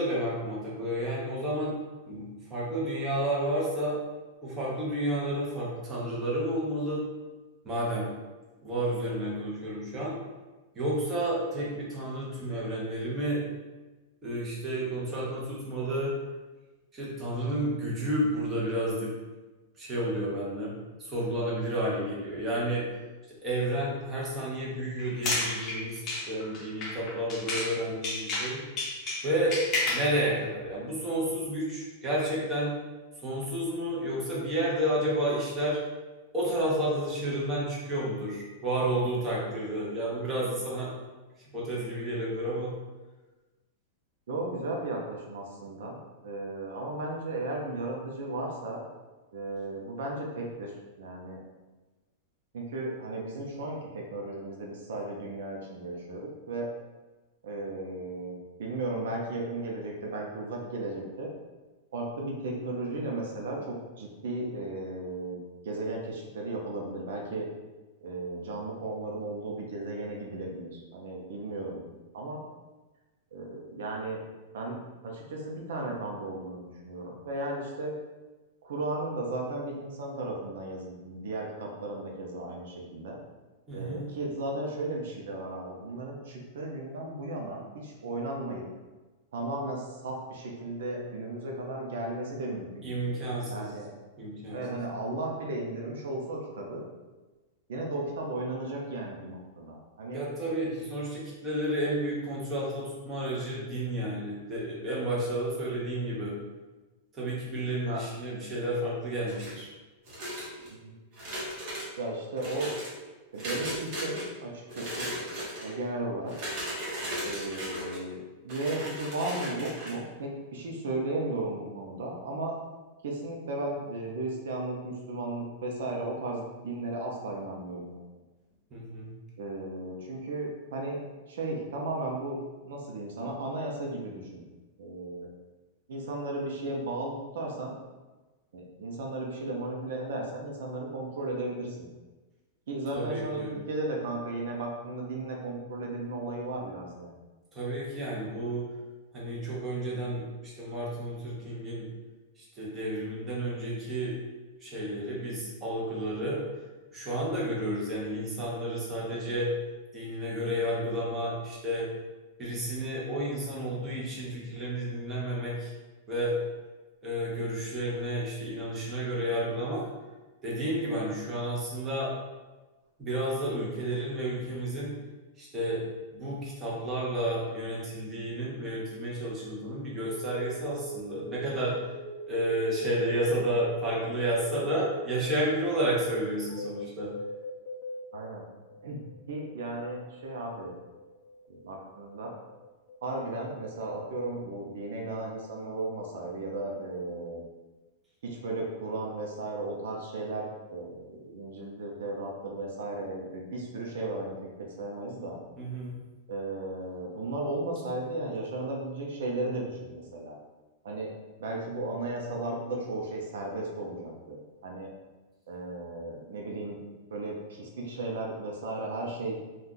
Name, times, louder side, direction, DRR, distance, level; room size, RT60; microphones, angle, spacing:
voice 1, 0.0-1.8 2.0-4.0 4.4-7.0 7.6-8.1 8.6-10.2 10.7-13.4 14.2-16.2 16.9-19.1 19.8-20.7 21.0-22.9 23.4-28.6 29.2-29.6 29.9-32.8 33.2-35.8 36.3-40.9 41.5-42.7 83.7-84.0 92.8-93.7 94.2-94.6 100.1-106.4 107.1-109.7 128.7-129.1 142.9-143.5 147.5-148.7 149.1-151.9 152.4-154.1 154.6-156.4 156.9-159.5 159.9-161.8 162.4-165.7 166.1-166.4 167.0-169.9 170.4-172.1 173.0-174.9 175.4-175.8 176.1-181.8 182.3-187.1 205.6-205.9, right 1 dB, 15° right, -6 dB, 0.9 m, -31 dB
sound 1, 25.0-27.8 28.0-30.1, left 2 dB, 25° left, 0.7 m, -31 dB
voice 2, 44.3-46.0 46.2-48.8 49.3-51.4 52.5-56.7 57.4-61.3 61.9-67.5 68.0-71.8 72.1-72.4 73.3-74.2 74.5-77.9 78.6-83.2 83.7-88.7 89.3-93.1 93.5-93.9 94.5-96.8 97.7-100.2 107.8-108.0 110.7-111.0 112.0-112.7 113.3-115.1 115.6-116.4 117.2-122.6 123.0-128.1 129.4-131.0 131.3-132.4 132.6-134.4 134.8-135.3 135.9-137.8 138.5-141.9 142.7-147.2 188.1-188.4 188.8-189.0 189.3-190.7 191.5-192.3 193.0-197.4 198.2-205.4 206.3-210.3 210.8-211.1 211.4-214.9 215.5-216.8 217.1-219.4, right 2 dB, 80° right, 0 dB, 0.6 m, -35 dB
sound 2, 109.3-109.7 110.1-110.7 111.1-111.9 112.4-112.9 113.4-114.3 114.7-115.7 116.3-118.0 118.5-119.9, equal, 45° right, 1.1 m, -36 dB
sound 3, 180.0-188.2 188.7-191.7 192.0-194.5, right 1 dB, 45° left, 0.3 m, -42 dB
2.6 x 2.3 x 3.8 m, 1.2 s
supercardioid pair, 155°, 0 cm